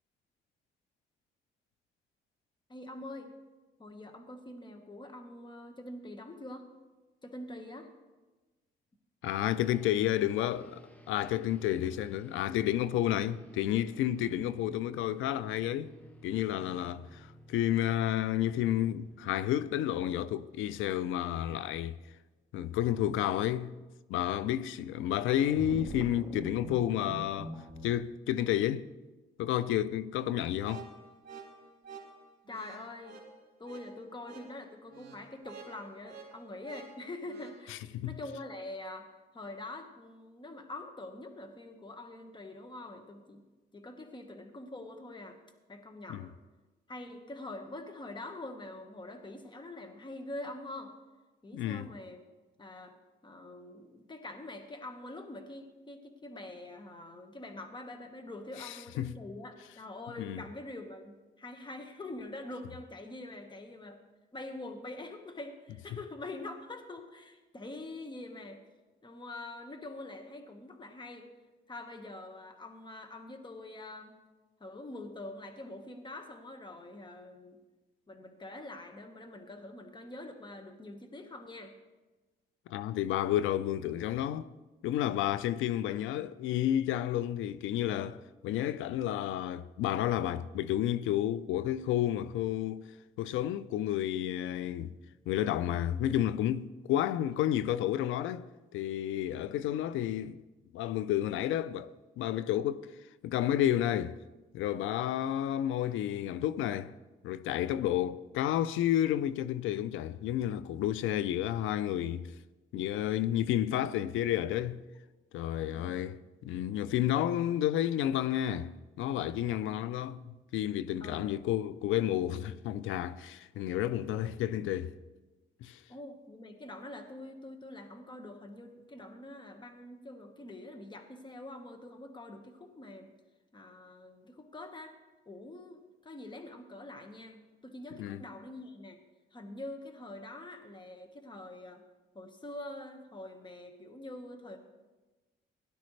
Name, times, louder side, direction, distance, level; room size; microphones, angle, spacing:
voice 1, 2.7-3.3 3.8-6.7 7.2-7.9 32.5-33.2 33.6-43.4 43.7-45.4 45.7-46.3 46.9-50.9 51.4-52.2 52.6-52.9 53.2-64.0 64.3-68.6 69.0-71.3 71.7-74.1 74.6-77.6 78.1-81.7 121.0-121.4 125.9-133.1 133.5-135.0 135.2-139.0 139.3-141.8 142.1-144.6, left 2 dB, 25° left, 1.4 m, -45 dB
voice 2, 9.2-15.9 16.2-22.0 22.5-23.7 24.1-27.5 27.8-28.9 29.4-30.9 37.9-38.1 46.1-46.3 51.5-51.9 58.6-59.1 60.2-60.4 82.7-84.5 84.8-92.8 93.2-94.9 95.3-98.4 98.7-100.4 100.7-102.9 103.2-104.2 104.5-106.9 107.2-112.3 112.7-114.8 115.3-124.9 125.6-125.8 138.0-138.2, left 12 dB, 90° left, 0.5 m, -31 dB
sound 1, 9.2-21.4, equal, 5° left, 1.1 m, -56 dB
sound 2, 25.4-27.9, right 1 dB, 15° right, 3.2 m, -42 dB
sound 3, 30.6-37.6, right 4 dB, 45° right, 3.1 m, -50 dB
16.5 x 11.5 x 3.3 m
cardioid pair, 90°, 20 cm